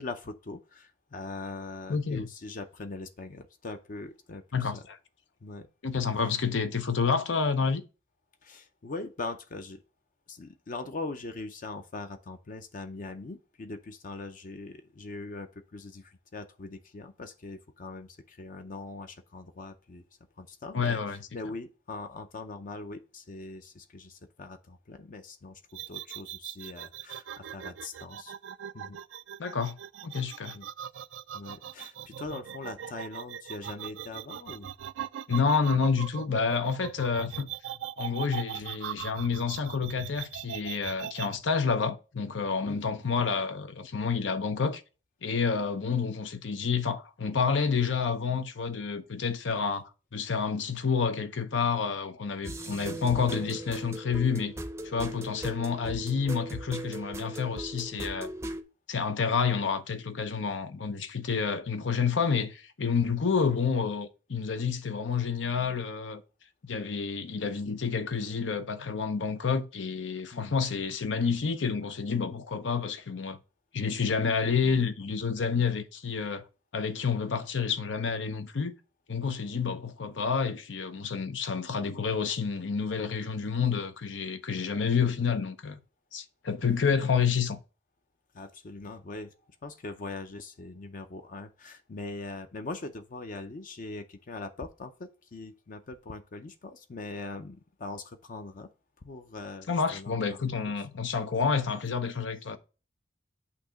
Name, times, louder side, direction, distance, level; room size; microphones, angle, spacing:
voice 1, 0.0-4.8 5.4-5.7 8.4-9.8 10.3-20.0 20.4-28.3 28.7-29.0 30.5-30.7 31.3-34.7 42.6-42.8 70.3-70.5 86.6-86.9 88.3-89.3 89.6-98.7 99.0-100.7, left 3 dB, 45° left, 0.5 m, -41 dB
voice 2, 1.9-2.3 4.5-5.0 5.8-7.8 20.7-21.2 29.4-29.7 30.0-30.5 35.3-37.5 38.0-44.8 45.2-54.5 54.8-58.3 58.9-66.2 66.6-73.4 73.7-76.4 76.7-78.7 79.1-85.8 86.1-87.6 99.7-102.6, left 5 dB, 90° left, 0.7 m, -29 dB
sound 1, 25.7-41.4, right 11 dB, 75° right, 0.3 m, -40 dB
sound 2, 52.4-58.6, right 1 dB, 15° right, 0.5 m, -38 dB
8.4 x 2.8 x 5.1 m
head